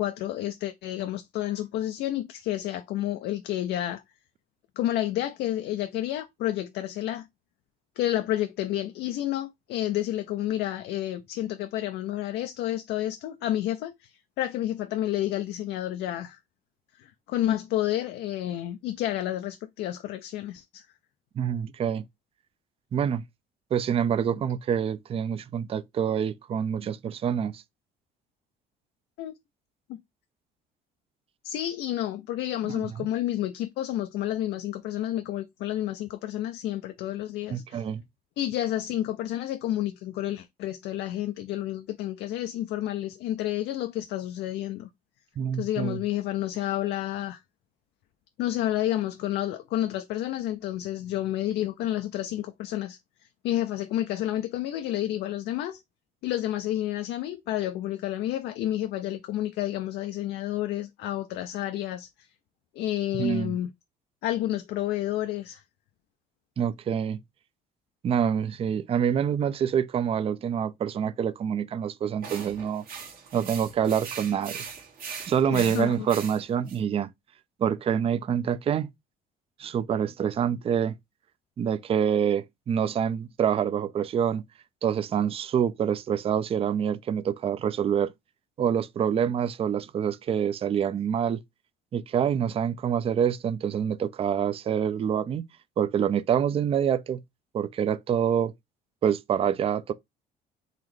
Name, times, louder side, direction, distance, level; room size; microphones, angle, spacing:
voice 1, 0.0-4.0 4.8-7.3 8.0-16.4 16.9-20.8 29.2-29.3 29.9-30.0 31.4-37.8 38.4-44.9 45.6-47.4 48.4-53.0 53.4-55.8 56.2-62.1 62.8-63.7 64.2-65.6 75.4-75.9, left 13 dB, 75° left, 0.4 m, -30 dB
voice 2, 21.4-22.1 22.9-23.2 23.7-27.6 32.6-33.1 37.5-38.0 45.4-46.0 63.2-63.6 66.6-67.2 68.0-72.8 73.3-74.6 75.3-77.1 77.6-78.9 79.6-80.9 81.6-84.4 84.8-88.1 88.6-91.4 91.9-95.4 95.8-97.2 97.5-98.5 99.0-99.9, right 8 dB, 35° right, 0.4 m, -26 dB
sound 1, 72.2-76.8, right 6 dB, 60° right, 1.2 m, -40 dB
4.0 x 3.0 x 3.2 m
cardioid pair, 110°, 17 cm